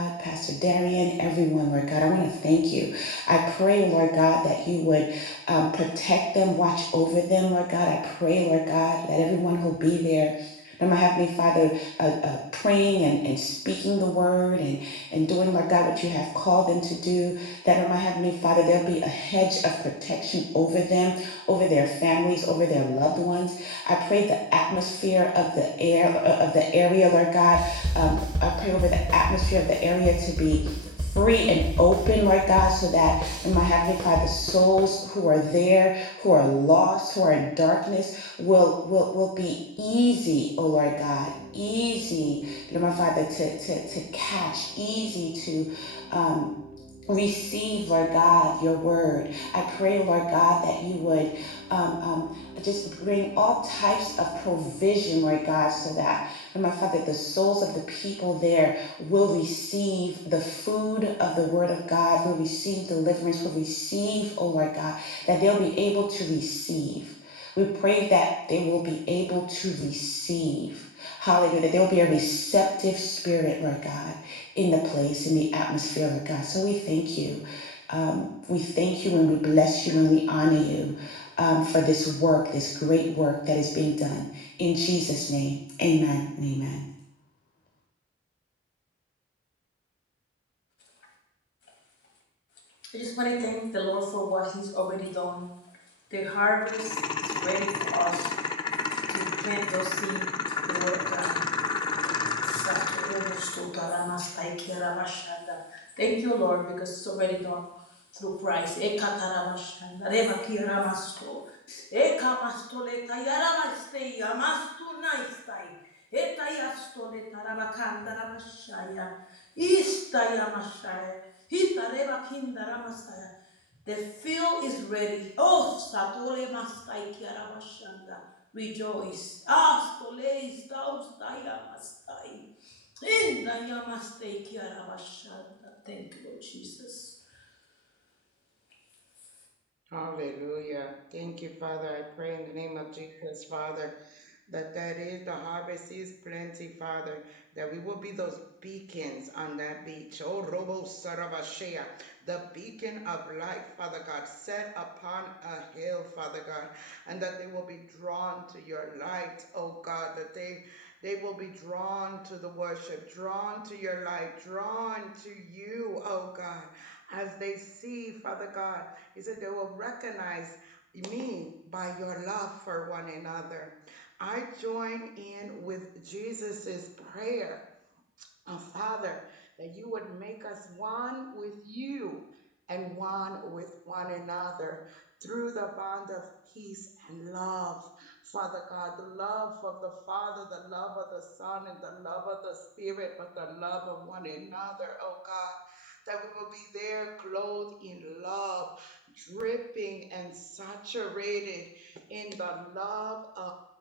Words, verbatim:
Pastor Darian, everyone, Lord God, I want to thank you. I pray, Lord God, that you would um, protect them, watch over them, Lord God. I pray, Lord God, that everyone who'll be there, Lord, my Heavenly Father, uh, uh, praying and, and speaking the word and, and doing, Lord God, what you have called them to do, that, Lord, my Heavenly Father, there'll be a hedge of protection over them, over their families, over their loved ones. I pray the atmosphere of the air, of the area, Lord God, um, I pray over the atmosphere of the area to be free and open, Lord God, so that, in my Heavenly Father, the souls who are there, who are lost, who are in darkness, will will will be easy, oh Lord God, easy, Lord my Father, to to to catch, easy to um, receive, Lord God, your word. I pray, Lord God, that you would um, um, just bring all types of provision, Lord God, so that, Lord my Father, the souls of the people there will receive the food of the word of God, will receive deliverance, will receive, oh Lord God, that they'll be able to receive. We pray that they will be able to receive. Hallelujah. That there will be a receptive spirit, Lord God, in the place, in the atmosphere, Lord God. So we thank you. Um, we thank you and we bless you and we honor you um, for this work, this great work that is being done. In Jesus' name, amen and amen. I just want to thank the Lord for what he's already done. The harvest is ready for us to plant those seeds. Thank you, Lord, because it's already done through Christ. The field is ready. Oh, Satole Mastai Kiarabashanda. Rejoice. Ah, Stole Staustaya Mastai. In the Yamastai Kiarabashanda. Thank you, Lord Jesus. Hallelujah. Thank you, Father. I pray in the name of Jesus, Father, that that is, the harvest is plenty, Father, that we will be those beacons on that beach. Oh, Robo Sarabashea, the beacon of light, Father God, set upon a hill, Father God, and that they will be drawn to your light, oh God, that they they will be drawn to the worship, drawn to your light, drawn to you, oh God, as they see, Father God. He said they will recognize me by your love for one another. I join in with Jesus's prayer, oh, Father, that you would make us one with you and one with one another through the bond of peace and love. Father God, the love of the Father, the love of the Son, and the love of the Spirit, but the love of one another, oh God, that we will be there clothed in love, dripping and saturated in the love of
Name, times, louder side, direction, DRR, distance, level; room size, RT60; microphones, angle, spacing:
voice 1, 0.0-46.5 47.1-86.9, left 2 dB, 50° left, 2 dB, 0.7 m, -24 dB
sound 1, 27.5-34.9, right 1 dB, 25° right, 0.7 m, -29 dB
sound 2, 40.9-55.9, right 1 dB, 80° right, 1.2 m, -46 dB
voice 2, 92.9-95.5 96.1-98.3 98.9-100.3 100.7-101.4 102.4-107.6 108.1-111.4 111.7-115.7 116.1-119.1 119.6-121.2 121.5-123.3 123.9-128.2 128.5-131.8 132.1-132.4 132.6-132.7 133.0-135.5 135.9-137.1, left 1 dB, 75° left, -2 dB, 2.5 m, -30 dB
sound 3, 96.7-103.7, left 4 dB, 25° left, 0.3 m, -30 dB
voice 3, 139.9-177.6 178.2-182.2 182.7-186.2 186.5-203.5, right 3 dB, 50° right, 5 dB, 0.9 m, -37 dB
9.1 x 8.2 x 2.3 m, 0.77 s
head